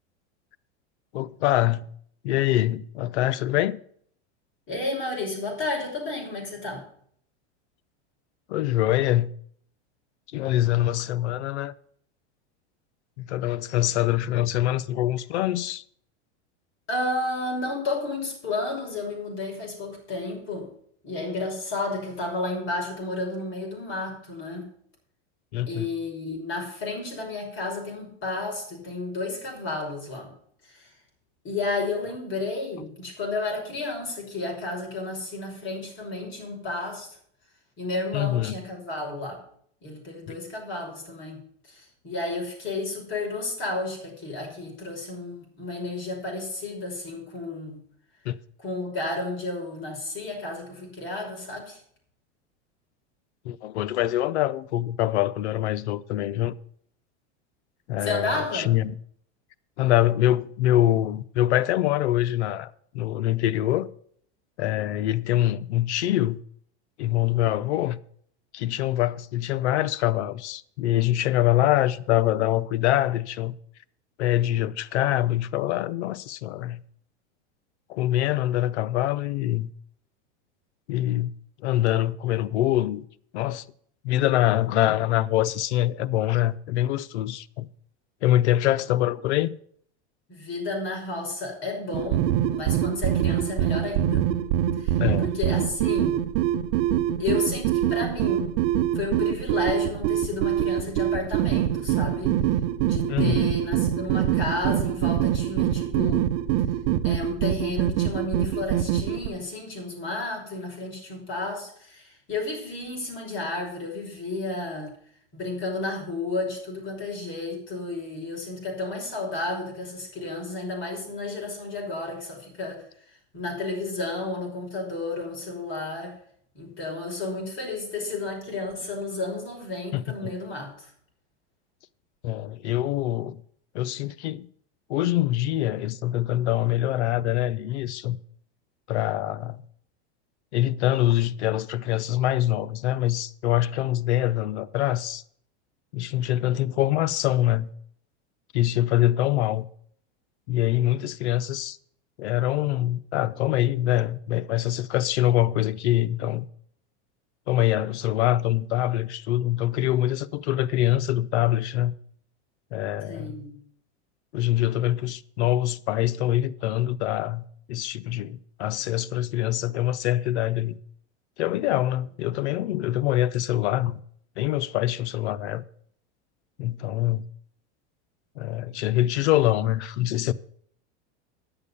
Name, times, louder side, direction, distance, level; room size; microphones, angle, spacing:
voice 1, 1.1-1.9 2.2-3.8 8.5-9.3 10.3-11.7 13.2-15.8 25.5-25.9 38.1-38.5 40.3-40.4 48.3-48.4 53.4-56.5 57.9-58.9 59.8-63.9 64.6-66.4 67.0-68.0 68.5-73.5 74.2-76.8 77.9-79.7 80.9-81.3 81.6-83.0 83.3-83.6 84.0-87.7 88.2-89.5 95.0-95.3 103.1-103.5 129.9-130.3 132.2-133.4 133.7-134.5 134.9-138.2 138.9-139.6 140.5-145.2 145.9-147.7 148.5-149.7 150.5-151.8 152.2-156.5 157.5-161.9 162.7-163.4 164.3-170.8 171.4-174.0 174.4-175.6 176.6-177.2 178.4-180.3, left 14 dB, 80° left, 0.7 m, -24 dB
voice 2, 4.7-6.9 16.9-20.7 21.0-24.7 25.7-30.3 30.6-30.9 31.4-37.1 37.8-39.4 39.8-47.8 48.6-51.8 58.0-58.7 90.3-94.3 94.8-96.2 97.2-98.5 98.9-102.4 102.8-106.3 107.0-114.9 115.3-122.8 123.3-126.2 126.5-130.9 163.1-163.6, left 2 dB, 35° left, 5.7 m, -32 dB
sound 1, 91.9-109.3, right 11 dB, 60° right, 0.9 m, -24 dB
11.0 x 6.9 x 6.9 m
supercardioid pair, 130°, 34 cm